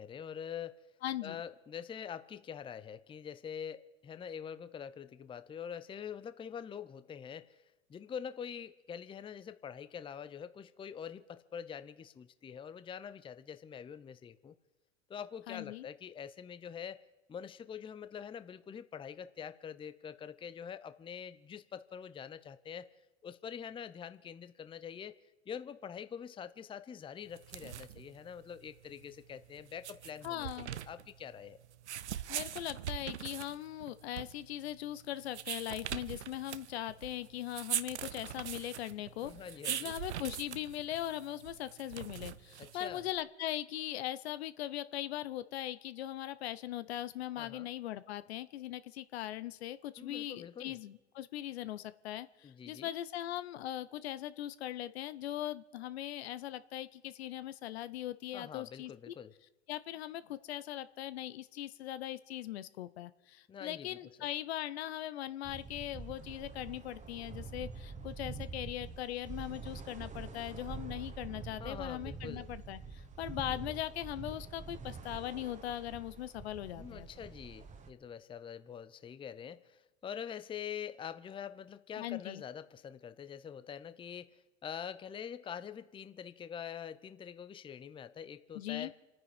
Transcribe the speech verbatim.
रहे और हाँ जी। अ, वैसे आपकी क्या राय है कि जैसे है ना एक बार कोई कलाकृति की बात हुई और ऐसे मतलब कई बार लोग होते हैं, जिनको ना कोई कह लीजिए है ना जैसे पढ़ाई के अलावा जो है कुछ कोई और ही पथ पर जाने की सूझती है और वो जाना भी चाहते हैं, जैसे मैं भी उनमें से एक हूँ। तो आपको हाँ क्या लगता जी। है कि ऐसे में जो है मनुष्य को जो है मतलब है ना बिल्कुल ही पढ़ाई का त्याग कर दे क करके जो है अपने जिस पथ पर वो जाना चाहते हैं, उस पर ही है ना ध्यान केंद्रित करना चाहिए या उनको पढ़ाई को भी साथ के साथ ही जारी रखे रहना चाहिए, है ना? मतलब एक तरीके से कहते हैं बैकअप प्लान होना हाँ। चाहिए। आपकी क्या राय है? मेरे को लगता है कि हम ऐसी चीज़ें चूज़ कर सकते हैं लाइफ़ में जिसमें हम चाहते हैं कि हाँ, हमें कुछ ऐसा मिले करने को, हाँ जी, हाँ जिसमें जी। हमें खुशी भी मिले और हमें उसमें सक्सेस भी मिले। पर अच्छा। मुझे लगता है कि ऐसा भी कभी कई बार होता है कि जो हमारा पैशन होता है उसमें हम हाँ, आगे हाँ। नहीं बढ़ पाते हैं, किसी न किसी कारण से कुछ हुँ, बिल्कुल, भी बिल्कुल। चीज़ कुछ भी रीज़न हो सकता है, जी, जिस जी। वज़ह से हम अ, कुछ ऐसा चूज़ कर लेते हैं जो हमें ऐसा लगता है कि किसी ने हमें सलाह दी होती है हाँ, या तो हाँ, उस चीज़ बिल्कुल, की बिल्कुल। या फिर हमें खुद से ऐसा लगता है नहीं इस चीज़ से ज़्यादा इस चीज़ में स्कोप है। हाँ जी, लेकिन बिल्कुल सच। कई बार ना हमें मन मार के वो चीज़ें करनी पड़ती हैं, जैसे कुछ ऐसे करियर करियर में हमें चूज़ करना पड़ता है जो हम नहीं करना हाँ, चाहते पर हाँ, हमें करना बिल्कुल। पड़ता है। पर बाद में जाके हमें उसका कोई पछतावा नहीं होता अगर हम उसमें सफल हो जाते हुँ, हैं तो। अच्छा जी। ये तो वैसे आप बहुत सही कह रहे हैं। और वैसे आप जो है आप मतलब क्या हाँ करना जी। ज़्यादा पसंद करते हैं? जैसे होता है ना कि अ, कह लें कार्य भी तीन तरीके का तीन तरीकों की श्रेणी में आता है। एक तो होता है जी।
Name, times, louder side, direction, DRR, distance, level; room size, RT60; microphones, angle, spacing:
voice 1, 0.0-0.9 1.2-7.6 7.9-14.6 15.1-17.0 17.3-22.9 23.2-25.1 25.5-31.6 39.2-39.9 42.6-43.1 47.4-47.7 50.0-50.8 52.4-52.9 58.3-59.3 63.5-64.0 71.6-72.5 73.5-73.6 76.8-88.9, left 8 dB, 15° left, 13 dB, 0.7 m, -45 dB
voice 2, 1.0-1.4 15.5-15.8 30.2-30.7 32.3-39.3 39.7-59.1 59.7-77.1 82.0-82.4 88.5-88.9, left 13 dB, 65° left, 14 dB, 0.9 m, -40 dB
sound 1, 27.3-43.2, right 11 dB, 75° right, 0.8 m, -42 dB
Sea soundscape, 65.4-77.9, right 4 dB, 20° right, 1.6 m, -46 dB
29.0 x 9.7 x 5.1 m, 1.1 s
hypercardioid pair, 90°, 34 cm